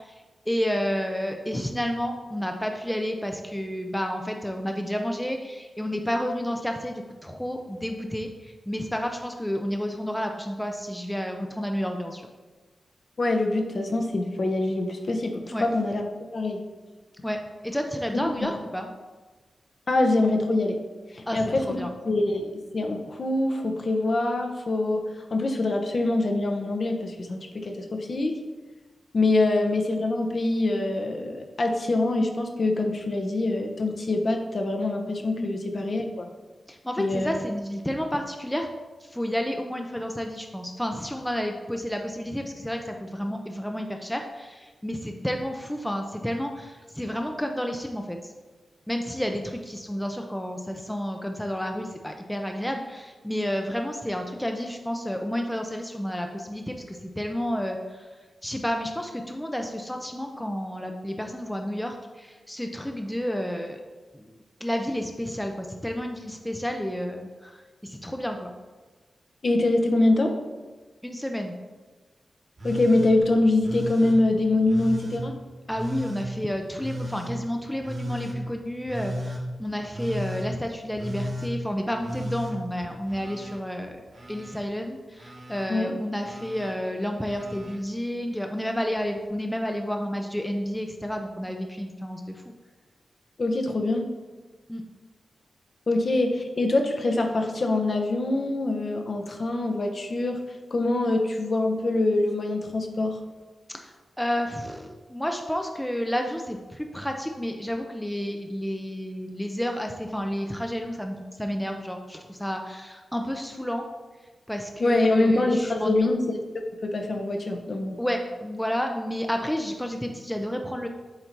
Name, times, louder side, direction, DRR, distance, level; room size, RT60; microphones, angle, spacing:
voice 1, 0.5-12.3 15.5-15.7 17.2-18.9 21.3-21.9 35.3-35.5 36.7-38.7 39.0-48.2 48.9-58.0 58.4-63.8 64.1-68.5 71.0-71.6 75.7-84.0 84.3-92.3 94.7-94.8 103.7-103.8 104.2-113.8 114.5-116.1 118.0-120.9, equal, 5° left, 3 dB, 0.5 m, -31 dB
voice 2, 13.2-16.1 16.3-16.6 18.1-18.5 19.9-20.8 21.1-21.8 22.0-22.5 22.7-28.3 29.1-36.3 37.0-37.4 69.4-70.3 72.6-75.3 85.7-85.9 93.4-94.1 95.9-100.4 100.7-103.2 114.8-116.2 116.8-118.0, left 2 dB, 50° left, 3 dB, 0.7 m, -24 dB
Telephone, 72.6-73.1 73.6-74.2 74.7-75.2 75.7-76.3 76.8-77.3 77.8-78.4 78.9-79.4 79.9-80.5 81.0-81.5 82.0-83.6 83.9-84.6 85.2-85.7 86.2-86.7 87.3-87.8 89.0-89.1, equal, 50° right, 1.2 m, -35 dB
7.9 x 2.7 x 4.5 m, 1.3 s
wide cardioid pair, 100°, 0 cm